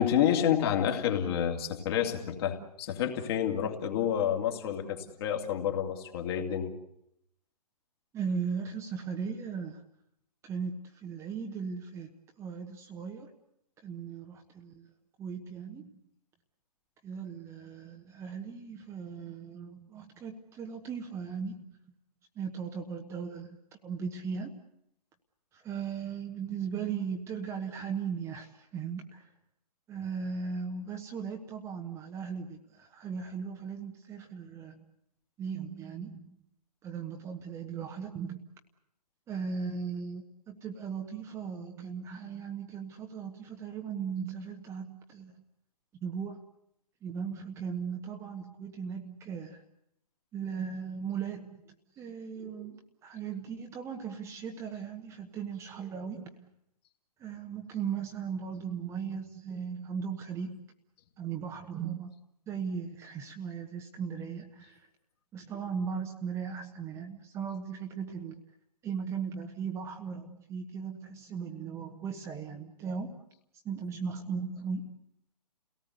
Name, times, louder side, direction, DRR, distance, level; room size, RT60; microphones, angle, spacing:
voice 1, 0.0-6.7, left 9 dB, 35° left, 3 dB, 2.7 m, -29 dB
voice 2, 8.1-9.8 10.4-12.1 12.4-13.3 13.8-14.9 15.2-16.0 17.0-21.7 22.3-23.6 23.8-24.6 25.5-29.3 29.9-34.8 35.4-36.4 36.8-38.4 39.3-45.4 45.9-46.4 47.0-49.6 50.3-51.6 51.9-56.5 57.2-60.7 61.2-62.1 62.5-64.9 65.3-68.4 68.8-73.2 73.6-74.9, right 6 dB, 15° right, 4 dB, 1.2 m, -37 dB
29.5 x 18.0 x 8.1 m, 0.77 s
figure-of-eight pair, 130°, 21 cm